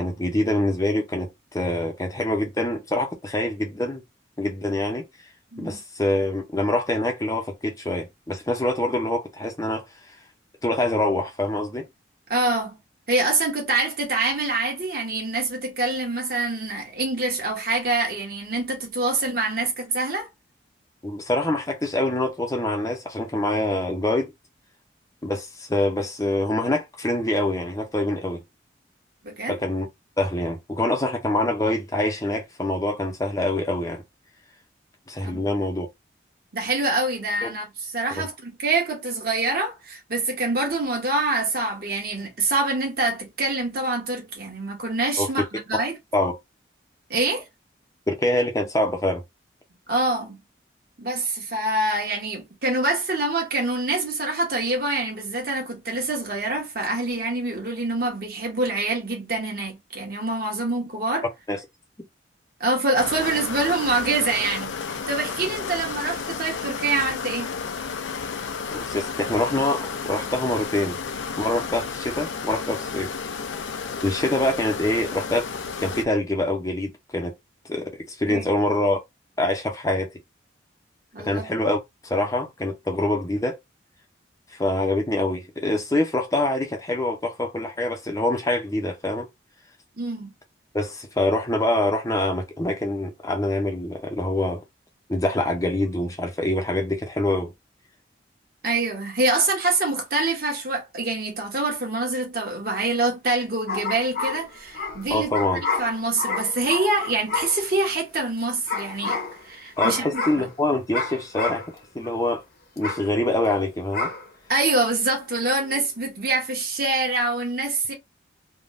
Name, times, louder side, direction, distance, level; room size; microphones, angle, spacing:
voice 1, 0.0-4.0 4.4-5.0 5.6-9.8 10.6-11.9 21.0-24.3 25.2-28.4 29.5-29.9 30.2-34.0 35.1-35.9 37.4-37.5 45.2-45.3 46.1-46.3 48.1-49.2 61.5-61.6 68.7-71.0 71.4-73.1 74.0-75.5 75.8-77.3 77.6-79.0 79.4-80.1 81.2-81.8 82.0-83.6 84.5-89.3 90.7-94.6 95.1-97.5 105.1-105.6 109.8-111.6 111.9-112.4 112.8-114.1, left 1 dB, 15° left, 0.5 m, -25 dB
voice 2, 12.3-12.8 13.1-20.3 29.2-29.6 35.2-35.4 36.5-45.9 47.1-47.4 49.9-50.4 51.0-61.3 62.6-67.5 78.3-78.5 81.1-81.5 90.0-90.3 98.6-110.5 114.5-117.9, right 2 dB, 55° right, 1.3 m, -25 dB
sound 1, 62.9-76.0, left 5 dB, 85° left, 0.5 m, -32 dB
sound 2, 103.7-107.9 108.7-109.5 109.8-110.5 110.9-111.7 112.0-112.1 112.8-113.1 113.9-114.3, left 4 dB, 50° left, 0.8 m, -29 dB
3.4 x 2.1 x 2.5 m
head